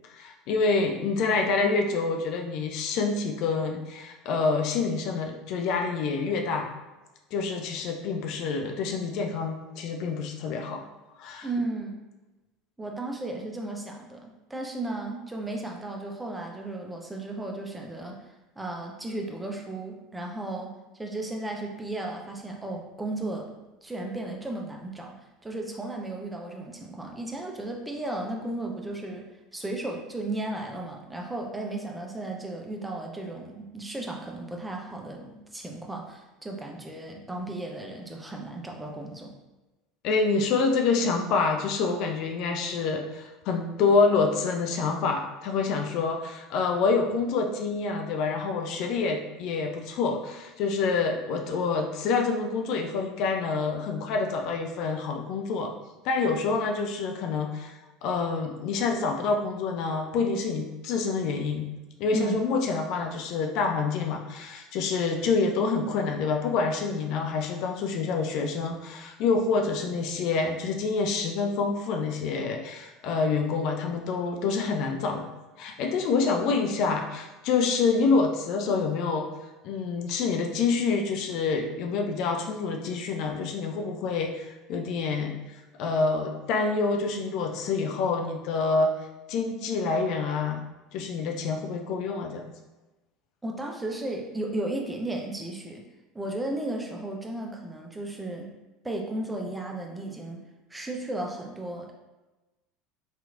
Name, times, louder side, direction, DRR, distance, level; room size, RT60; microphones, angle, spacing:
voice 1, 0.1-6.7 7.3-10.8 11.2-11.5 40.0-55.7 56.0-61.7 62.0-75.3 75.6-79.3 79.6-85.3 85.8-88.9 89.3-90.6 90.9-92.4, left 4 dB, 50° left, 3 dB, 0.4 m, -27 dB
voice 2, 11.4-12.0 12.8-20.7 21.0-25.1 25.4-39.3 62.1-62.4 93.4-95.8 96.1-98.5 98.8-100.4 100.7-102.0, right 2 dB, 10° right, 1 dB, 0.6 m, -35 dB
4.0 x 2.9 x 2.4 m, 1.1 s
figure-of-eight pair, 70°, 0 cm